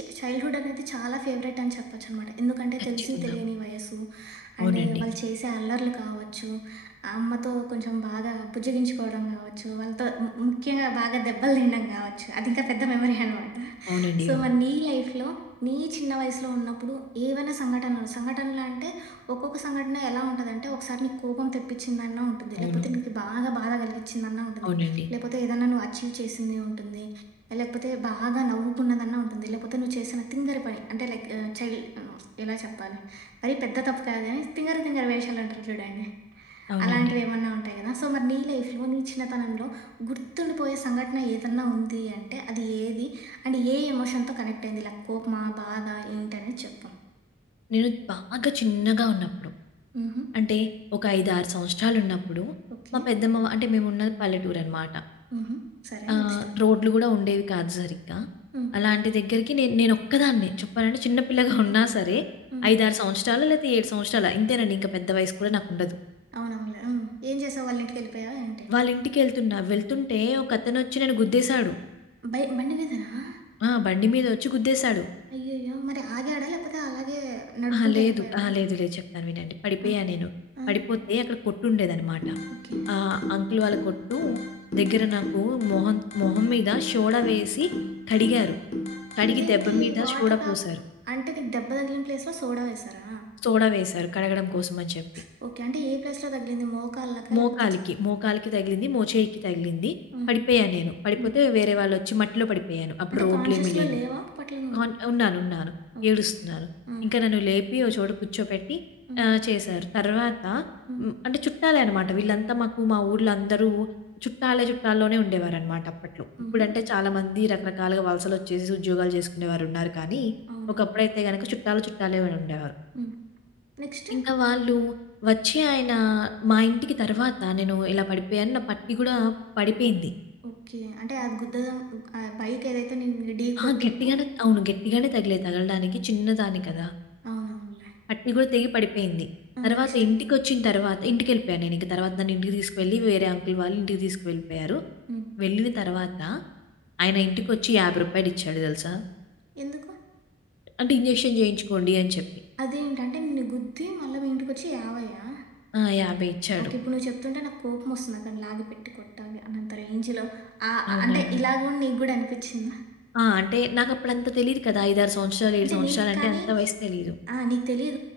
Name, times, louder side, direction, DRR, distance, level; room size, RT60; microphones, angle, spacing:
voice 1, 0.0-15.3 15.6-24.7 25.1-27.1 27.5-36.1 36.4-46.7 49.9-50.3 52.9-53.1 55.3-56.5 58.5-58.7 62.5-62.7 66.3-68.7 72.2-73.4 75.3-78.6 79.8-80.0 80.6-80.8 82.6-82.9 84.7-84.9 89.3-90.5 91.1-93.3 95.1-97.5 100.1-100.4 101.2-101.3 103.1-104.9 105.9-106.1 106.9-107.2 109.1-109.3 110.9-111.1 116.4-116.7 120.5-120.9 122.9-123.1 123.8-124.2 130.4-134.1 137.2-137.9 139.6-139.9 145.1-145.3 149.6-150.0 152.6-155.4 156.6-158.6 158.9-162.8 165.6-166.5 167.3-168.0, right 3 dB, 60° right, 7 dB, 0.6 m, -30 dB
voice 2, 3.0-3.4 4.6-5.1 13.9-14.5 22.6-22.9 24.6-25.1 36.7-37.1 47.7-49.5 50.3-52.5 52.9-54.9 56.1-58.3 58.7-62.2 62.6-66.0 68.7-71.8 73.6-75.1 77.7-80.3 80.7-82.4 82.9-84.4 84.7-87.7 88.1-88.6 89.2-90.8 93.4-95.0 97.3-99.9 100.3-104.0 104.7-105.7 106.0-106.7 107.0-108.8 109.2-110.6 111.0-113.9 114.2-116.3 116.5-120.3 120.7-122.7 124.1-124.9 125.2-130.1 133.6-136.9 138.1-139.3 139.6-144.8 145.4-146.4 147.0-149.0 150.8-152.2 155.7-156.7 160.9-161.4 163.1-167.1, left 6 dB, 90° left, 12 dB, 0.3 m, -24 dB
sound 1, 82.2-90.2, left 1 dB, 40° left, 0.7 m, -34 dB
7.8 x 3.2 x 4.0 m, 1.1 s
head